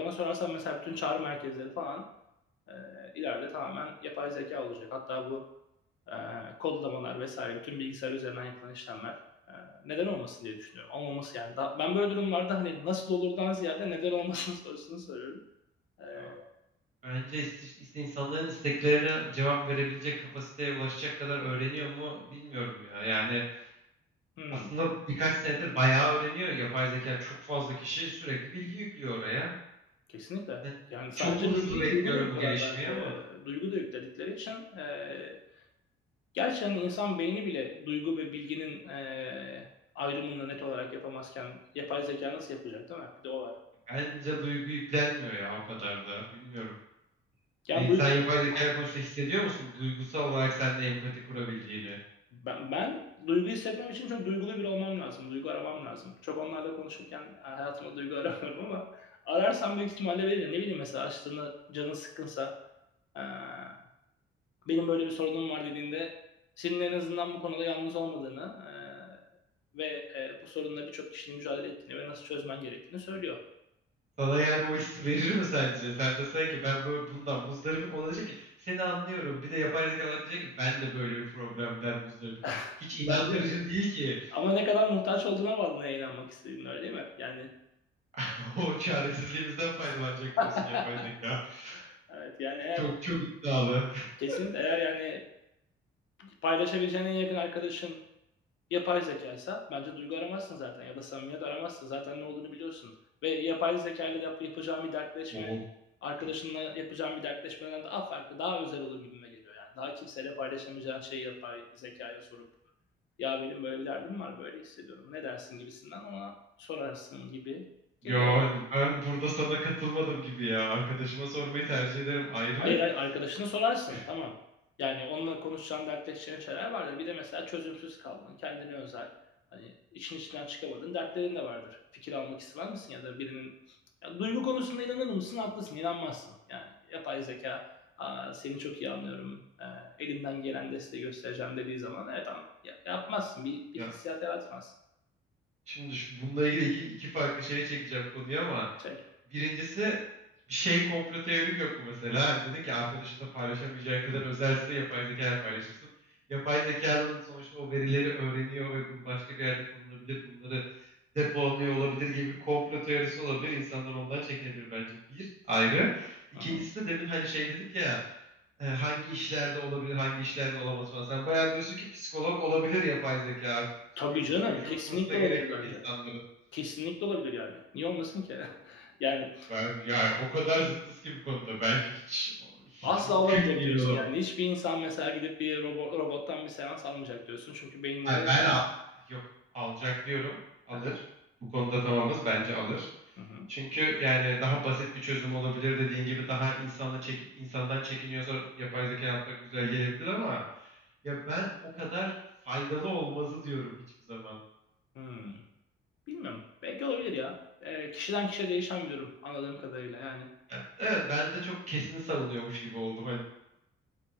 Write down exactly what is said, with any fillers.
Ona sorarsan mesela bütün çağrı merkezleri falan e, ileride tamamen yapay zeka olacak. Hatta bu e, kodlamalar vesaire, bütün bilgisayar üzerinden yapılan işlemler e, neden olmasın diye düşünüyorum. Olmaması yani. Da, ben böyle durumlarda hani nasıl olurdan ziyade neden olmasın sorusunu soruyorum. E, Bence insanların isteklerine cevap verebilecek kapasiteye ulaşacak kadar öğreniyor mu bilmiyorum ya. Yani hmm. aslında birkaç senedir bayağı öğreniyor. Yapay zeka çok fazla kişi sürekli bilgi yüklüyor oraya. Kesinlikle. Evet. Yani çok hızlı bekliyorum bu gelişmeyi ama. Duygu da yükledikleri için e, gerçi hani insan beyni bile duygu ve bilginin e, ayrımını net olarak yapamazken yapay zeka nasıl yapacak değil mi? Bir de o var. Bence duygu yüklenmiyor ya o kadar da. Bilmiyorum. Yani yani sen yapay zeka konusunda hissediyor musun? Duygusal olarak sen de empati kurabildiğini. Ben, ben duygu hissetmem için çok duygulu bir olmam lazım. Duygu aramam lazım. Çok onlarla konuşurken hayatımda duygu aramıyorum ama ararsam büyük ihtimalle verir. Ne bileyim mesela açtığında canın sıkkınsa ee, benim böyle bir sorunum var dediğinde senin en azından bu konuda yalnız olmadığını e, ve e, bu sorunla birçok kişinin mücadele ettiğini ve nasıl çözmen gerektiğini söylüyor. Sana yani o hissi verir mi sence? Sen de say ki ben böyle bundan muzdaribim olacak ki seni anlıyorum. Bir de yapay zeka diyecek ki ben de böyle bir problemden muzdaribim. Hiç inandırıcı değil ki. Ama ne kadar muhtaç olduğuna bağlı neye inanmak istediğin öyle değil mi? Yani o çaresizliğimizden faydalanacak diyorsun yapay zeka. Evet yani eğer çok çok iddialı. Kesinlikle eğer yani paylaşabileceğin en yakın arkadaşın yapay zekaysa bence duygu aramazsın zaten ya da samimiyet aramazsın. Zaten ne olduğunu biliyorsun. Ve yapay zeka ile yap, yapacağım bir dertleşme, arkadaşınla yapacağım bir dertleşmeden daha farklı, daha özel olur gibime geliyor yani. Daha kimseyle paylaşamayacağın şeyi yapay zekaya sorup ya benim böyle bir derdim var, böyle hissediyorum, ne dersin gibisinden ona sorarsın gibi. Ya ben burada sana katılmadım gibi ya. Arkadaşıma sormayı tercih ederim ayrı. Hayır hayır arkadaşına sorarsın tamam. Yani onunla konuşacağın, dertleşeceğin şeyler vardır. Bir de mesela çözümsüz kaldın, kendine özel. Hani için içinden çıkamadığın dertlerin de vardır. Fikir almak ister misin ya da birinin... Yani duygu konusunda inanır mısın? Haklısın, inanmazsın. Yani yapay zeka, aa, seni çok iyi anlıyorum, e, elimden gelen desteği göstereceğim dediği zaman evet ama yapmazsın, bir, bir ya. hissiyat yaratmazsın. Şimdi şu, bununla ilgili iki, iki farklı şey çekeceğim konuyu ama Çek. birincisi bir şey komplo teorim yok mu mesela? Dedi ki arkadaşınla paylaşamayacağı kadar özelse yapay zekayla paylaşırsın. Yapay zekanın sonuçta o verileri öğreniyor ve başka bir yerde kullanılabilir, bunları depolamıyor olabilir gibi bir komplo teorisi olabilir. İnsanlar ondan çekinebilir bence. Bir ayrı. İkincisi de demin hani şey dedik ya, hangi işlerde olabilir, hangi işlerde olamaz falan. Sen bayağı diyorsun ki psikolog olabilir yapay zeka. Tabii canım, kesinlikle olabilir. Kesinlikle olabilir yani. Niye olmasın ki? Yani ben yani o kadar zıttız ki bu konuda ben hiç asla olamayacak diyorsun yani. Hiçbir insan mesela gidip bir robot, robottan bir seans almayacak diyorsun çünkü beyinleri... Ben, ben al, yok alacak diyorum, alır. Bu konuda tamamız bence alır. Hı hı. Çünkü yani daha basit bir çözüm olabilir dediğin gibi daha insanla çek, insandan çekiniyorsa yapay zeka yapmak güzel gelebilir ama ya ben o kadar faydalı olmazı diyorum hiçbir zaman. Hmm. Bilmiyorum. Belki olabilir ya. E, kişiden kişiye değişen bir durum anladığım kadarıyla yani. Evet ben de çok kesin savunuyormuş gibi oldum. Hani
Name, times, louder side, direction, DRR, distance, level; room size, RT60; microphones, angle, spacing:
voice 1, 0.0-2.1 2.7-5.4 6.1-9.2 9.5-15.4 16.0-16.5 24.4-24.7 30.1-35.6 36.3-39.7 40.0-43.6 47.6-48.1 48.5-48.6 52.3-62.6 63.1-63.7 64.7-66.2 66.6-69.2 69.7-73.4 82.4-82.8 83.0-83.5 84.3-87.5 89.8-91.1 91.7-92.9 94.2-95.3 96.2-98.0 98.7-102.9 103.2-105.6 106.0-112.5 113.2-117.7 118.0-118.4 122.6-124.4 124.8-129.1 129.5-133.5 134.0-137.7 138.0-144.7 148.8-149.0 166.3-166.6 174.0-175.9 176.5-179.5 182.8-188.3 190.7-191.0 193.2-193.5 205.0-205.4 206.1-210.3, left 4 dB, 70° left, 4 dB, 0.4 m, -35 dB
voice 2, 17.0-23.7 24.5-29.5 30.6-30.7 31.2-33.1 43.9-46.7 47.7-52.0 74.2-82.3 82.9-84.4 88.2-90.3 90.8-90.9 91.2-91.9 92.7-94.4 105.3-105.6 118.0-122.7 143.8-143.9 145.7-148.6 149.3-150.0 150.5-155.7 156.3-160.6 161.1-168.0 168.6-173.7 174.5-175.4 175.8-176.2 179.5-182.3 182.7-182.9 183.3-184.0 188.0-188.6 189.1-189.2 189.5-190.4 190.7-191.0 191.5-192.9 193.5-200.7 201.0-202.1 202.4-203.7 204.1-204.4 210.5-213.2, right 1 dB, 35° right, -5 dB, 1.2 m, -32 dB
2.7 x 2.4 x 2.7 m, 0.83 s
cardioid pair, 90°, 20 cm